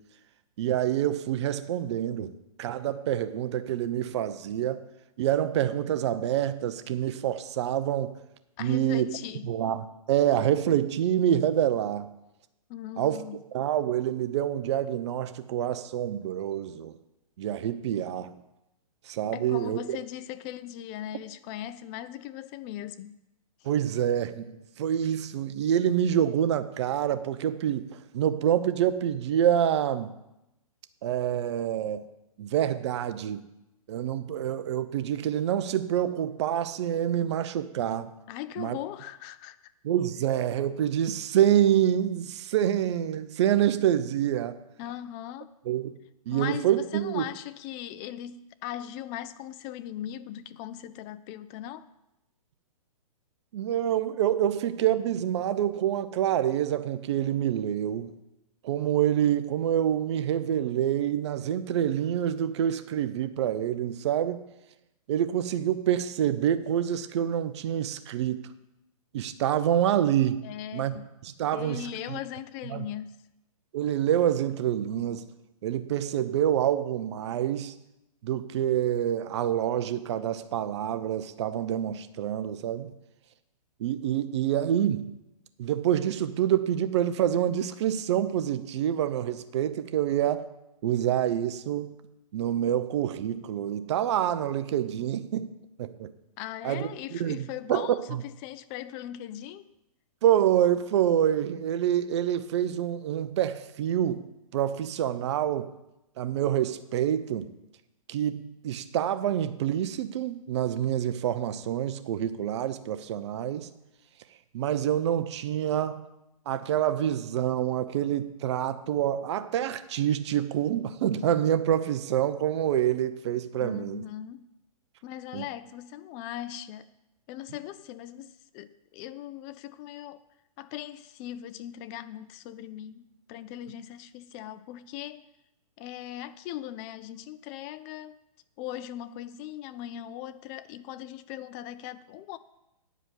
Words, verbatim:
E aí eu fui respondendo cada pergunta que ele me fazia, e eram perguntas abertas que me forçavam A me refletir. revelar, é, a refletir e me revelar. Ao Hum, final, ele me deu um diagnóstico assombroso, de arrepiar, é sabe? como Eu- você disse aquele dia, né? Ele te conhece mais do que você mesmo. pois é, foi isso. E ele me jogou na cara, porque eu, pe- no prompt eu pedia é, verdade. Eu, não, eu, eu pedi que ele não se preocupasse em me machucar. Ai, que Mas, horror! pois é, eu pedi sem, sem, sem anestesia. Aham. E ele Mas foi você não duro. acha que ele agiu mais como seu inimigo do que como seu terapeuta, não? Não, eu, eu fiquei abismado com a clareza com que ele me leu, como ele, como eu me revelei nas entrelinhas do que eu escrevi para ele, sabe? Ele conseguiu perceber coisas que eu não tinha escrito. Estavam ali, mas É, estavam ele leu escritas. as entrelinhas. Ele leu as entrelinhas, ele percebeu algo mais do que a lógica das palavras estavam demonstrando, sabe? E, e, e aí, depois disso tudo, eu pedi para ele fazer uma descrição positiva a meu respeito, que eu ia usar isso no meu currículo. E tá lá no LinkedIn. Ah, Aí é? E, f- e depois- foi bom o suficiente para ir pro LinkedIn? Foi, foi. Ele, ele fez um, um perfil profissional a meu respeito que estava implícito nas minhas informações curriculares, profissionais, mas eu não tinha aquela visão, aquele trato até artístico da minha profissão como ele fez para mim. Uhum. Mas, Alex, você não acha? Eu não sei você, mas você- eu, eu fico meio apreensiva de entregar muito sobre mim para inteligência artificial, porque é aquilo, né? A gente entrega hoje uma coisinha, amanhã outra, e quando a gente perguntar daqui a um ano,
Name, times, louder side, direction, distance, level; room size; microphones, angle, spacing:
voice 1, 0.6-2.3 2.6-4.8 5.2-8.1 8.6-9.1 9.4-12.1 13.0-13.2 13.5-16.9 17.4-18.3 19.1-19.8 23.6-24.5 24.8-30.1 31.0-32.1 32.4-33.4 33.9-38.1 38.6-38.8 39.8-44.6 45.7-45.9 46.3-47.2 53.5-58.1 58.6-64.4 65.1-68.5 69.1-70.5 70.7-70.9 71.2-71.8 72.1-72.2 72.7-72.8 73.7-75.3 75.6-77.7 78.2-82.9 83.8-85.1 85.6-90.4 90.8-91.9 92.3-95.5 95.8-96.1 96.6-97.4 97.7-98.2 100.2-104.2 104.5-105.7 106.2-107.5 108.1-113.7 114.5-116.1 116.5-124.0 125.3-125.4, right 10 dB, 50° right, 0.7 m, -27 dB
voice 2, 8.6-9.5 12.7-13.4 19.3-23.2 38.3-39.6 44.8-45.5 46.3-51.9 70.4-71.1 71.5-73.2 96.4-99.7 123.6-124.5 125.0-126.9 127.3-130.2 130.6-135.3 135.8-138.2 138.6-142.4, left 12 dB, 25° left, 0.4 m, -39 dB
10.0 x 5.0 x 8.1 m
hypercardioid pair, 140°, 19 cm